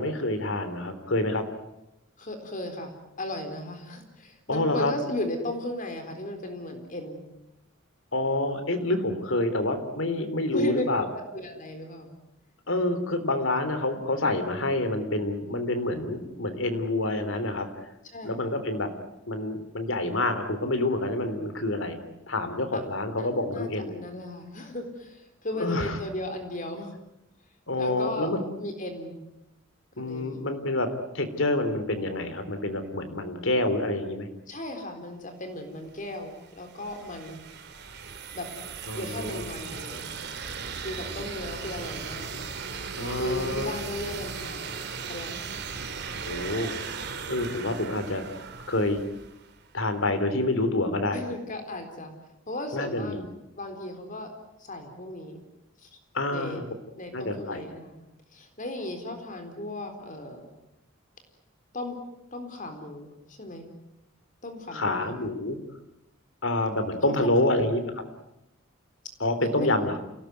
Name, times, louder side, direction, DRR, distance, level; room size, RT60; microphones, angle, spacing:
voice 1, 0.0-1.4 4.5-4.9 8.1-11.1 12.7-17.7 18.2-18.9 19.3-22.0 22.3-24.0 25.5-26.0 27.7-28.4 30.0-30.9 31.1-34.3 38.9-39.4 43.0-43.7 46.1-46.7 47.3-48.2 48.7-49.0 49.7-51.2 52.7-53.2 56.1-56.6 57.1-57.6 64.7-65.6 66.4-68.0 69.2-69.9, left 2 dB, 75° left, 9 dB, 3.6 m, -27 dB
voice 2, 2.2-7.2 10.5-12.1 18.1-18.4 23.2-26.9 27.7-28.3 28.6-29.2 30.0-30.4 34.5-37.4 38.3-38.5 38.9-40.2 40.8-42.3 43.2-45.4 45.6-45.9 51.1-52.1 52.5-53.2 53.6-54.3 54.6-55.4 55.8-56.0 56.3-56.6 57.0-58.0 58.3-60.5 61.7-62.0 62.3-63.7 64.4-65.1 67.0-67.1 67.5-67.8 69.4-69.8, left 1 dB, 40° left, 5 dB, 4.0 m, -36 dB
sound 1, 35.9-49.7, right 5 dB, 60° right, 2.7 m, -37 dB
28.0 x 18.5 x 9.5 m, 0.89 s
head